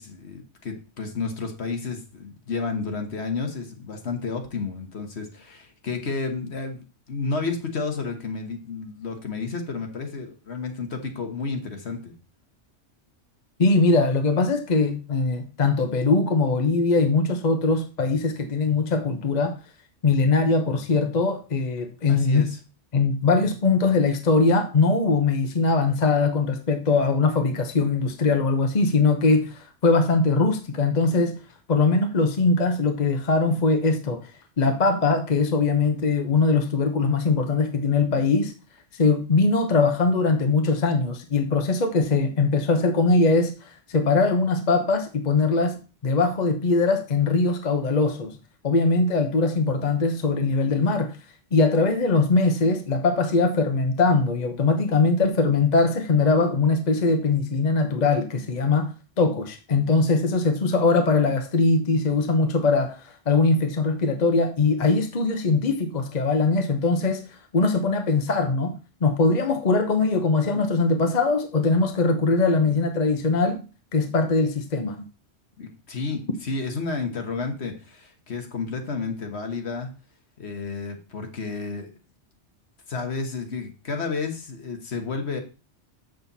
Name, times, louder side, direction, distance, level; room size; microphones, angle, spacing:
voice 1, 0.0-12.1 22.1-22.5 75.6-79.9 80.4-81.9 82.9-85.4, left 4 dB, 65° left, 1.6 m, -31 dB
voice 2, 13.6-19.5 20.0-22.5 22.9-31.3 31.7-34.3 34.6-38.5 38.9-45.8 46.0-48.4 48.6-51.1 51.5-58.9 59.2-67.2 67.5-68.8 69.0-73.6 73.9-75.0, left 3 dB, 40° left, 1.0 m, -21 dB
7.5 x 6.6 x 4.1 m
omnidirectional pair, 1.2 m